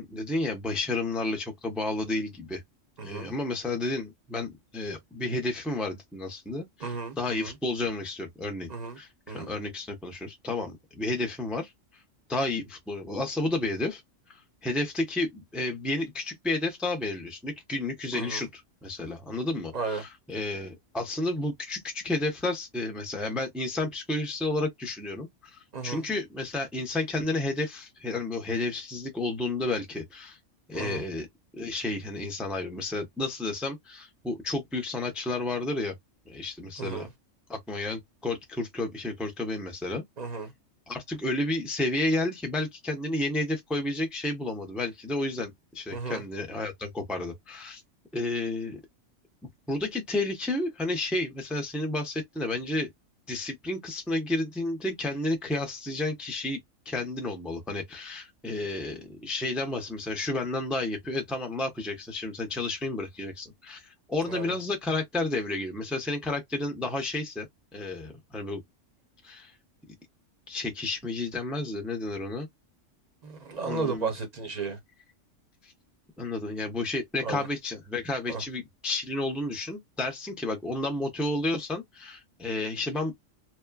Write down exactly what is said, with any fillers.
Dedin ya başarımlarla çok da bağlı değil gibi. Hı Ee, hı. ama mesela dedin ben e, bir hedefim var dedin aslında. Hı hı. Daha iyi Hı hı. futbolcu olmak istiyorum Hı örneğin. hı. Hı Şu an hı. örnek üstüne konuşuyoruz. Tamam bir hedefim var. Daha iyi futbolcu. Aslında bu da bir hedef. Hedefteki e, bir yeni- küçük bir hedef daha belirliyorsun. Diyor ki günlük Hı yüz elli hı. şut mesela. Anladın mı? Aynen. E, aslında bu küçük küçük hedefler e, mesela yani ben insan psikolojisi olarak düşünüyorum. Hı hı. Çünkü mesela insan kendine hedef yani bu hedefsizlik olduğunda belki Hı hı. e, şey hani insan ayrı. Mesela nasıl desem bu çok büyük sanatçılar vardır ya işte Hı mesela hı. aklıma gelen Kurt, Kurt Cobain, şey, Kurt Cobain mesela Hı hı. artık öyle bir seviyeye geldi ki belki kendine yeni hedef koyabilecek şey bulamadı. Belki de o yüzden Hı işte hı. kendini hayattan kopardı. Ee, buradaki tehlike hani şey mesela senin bahsettiğinde bence disiplin kısmına girdiğinde kendini kıyaslayacağın kişi kendin olmalı. Hani ee, şeyden bahsediyorum mesela şu benden daha iyi yapıyor. E tamam ne yapacaksın şimdi sen çalışmayı mı bırakacaksın? Orada Aynen. biraz da karakter devreye giriyor. Mesela senin karakterin daha şeyse e, hani bu çekişmeci denmez de ne denir ona? Anladım Hmm, bahsettiğin şeyi. anladın. Yani bu şey Aynen. rekabetçi. Hı Rekabetçi bir kişiliğin olduğunu düşün. Dersin ki bak ondan motive oluyorsan e, işte ben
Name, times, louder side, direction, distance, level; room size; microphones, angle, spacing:
voice 1, 0.0-2.6 3.0-8.7 9.0-11.7 12.3-14.0 14.3-30.4 30.7-31.3 31.6-35.9 36.3-37.1 37.5-40.0 40.9-47.8 48.1-48.8 49.7-52.9 53.3-56.6 56.9-67.5 67.7-68.6 69.2-69.5 70.5-72.5 73.7-74.1 75.6-75.7 76.2-83.1, left 2 dB, ahead, 0.4 m, -31 dB
voice 2, 3.0-3.3 6.8-7.5 8.7-9.0 9.3-9.5 18.1-18.4 19.7-20.0 25.7-26.0 30.7-31.0 36.8-37.1 40.2-40.5 45.9-46.2 64.3-64.6 73.2-74.8 77.2-77.5 78.3-78.4, right 4 dB, 40° right, 0.7 m, -34 dB
3.0 x 2.1 x 2.2 m
omnidirectional pair, 1.3 m